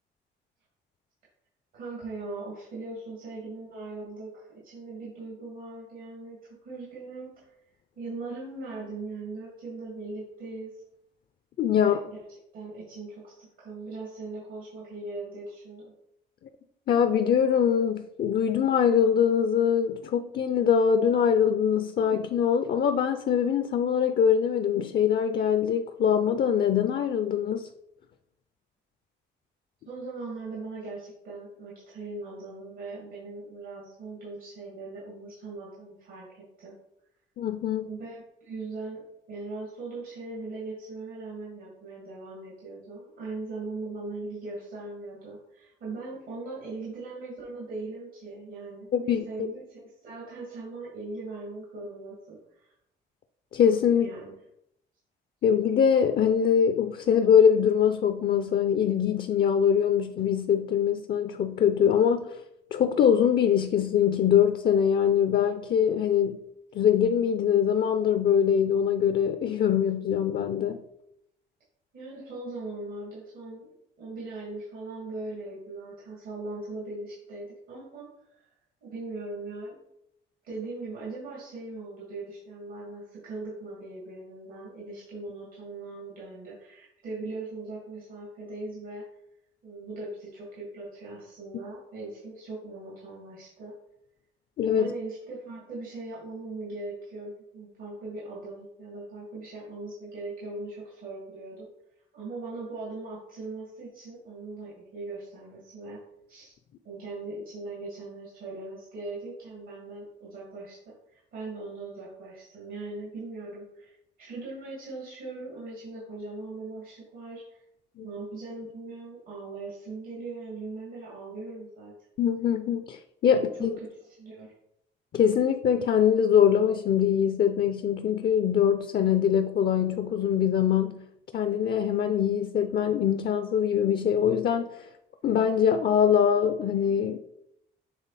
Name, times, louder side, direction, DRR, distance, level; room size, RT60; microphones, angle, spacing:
voice 1, 1.7-7.5 8.0-10.8 11.7-15.9 29.8-36.8 37.9-39.0 39.3-52.7 54.0-54.3 71.9-73.7 74.0-78.5 78.8-79.8 80.4-89.1 89.6-93.7 94.7-101.7 102.1-106.0 106.3-106.6 106.8-117.6 118.0-121.9 123.3-124.5, right 3 dB, 80° right, -7 dB, 2.2 m, -40 dB
voice 2, 11.6-12.0 16.9-27.7 37.4-37.9 48.9-49.2 53.5-54.1 55.4-62.4 62.7-66.4 66.7-70.8 94.6-94.9 118.0-118.1 122.2-123.8 125.1-131.0 131.3-134.9 135.2-137.2, left 8 dB, 50° left, 8 dB, 0.4 m, -23 dB
7.3 x 3.2 x 4.1 m, 0.80 s
cardioid pair, 90°, 20 cm